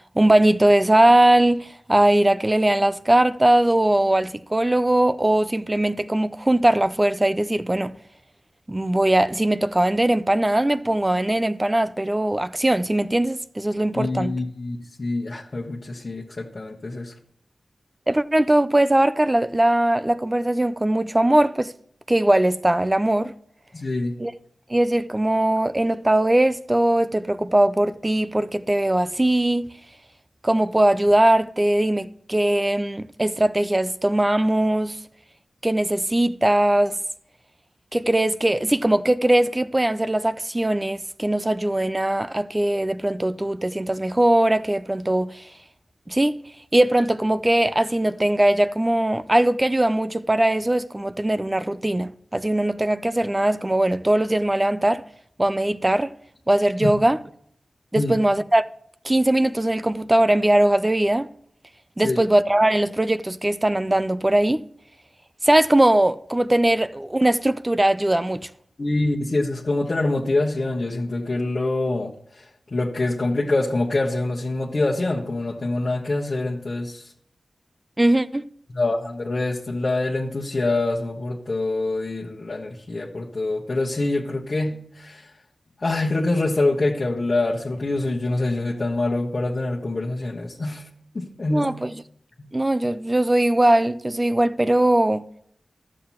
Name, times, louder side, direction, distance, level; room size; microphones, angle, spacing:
voice 1, 0.2-7.9 8.7-14.3 18.1-21.7 22.1-23.3 24.2-24.3 24.7-29.7 30.4-35.0 35.6-37.0 37.9-45.4 46.1-46.4 46.7-55.0 55.4-56.1 56.5-57.2 57.9-58.6 59.0-61.3 62.0-64.6 65.4-68.5 78.0-78.5 91.5-91.9 92.5-95.3, right 1 dB, 15° right, 0.5 m, -20 dB
voice 2, 13.9-17.1 23.7-24.1 56.8-56.9 57.9-58.2 62.0-62.2 68.8-72.4 72.7-77.1 78.7-85.3 85.8-90.9 91.1-91.7, left 2 dB, 45° left, 1.3 m, -25 dB
14.0 x 7.6 x 2.9 m
wide cardioid pair, 120°, 0 cm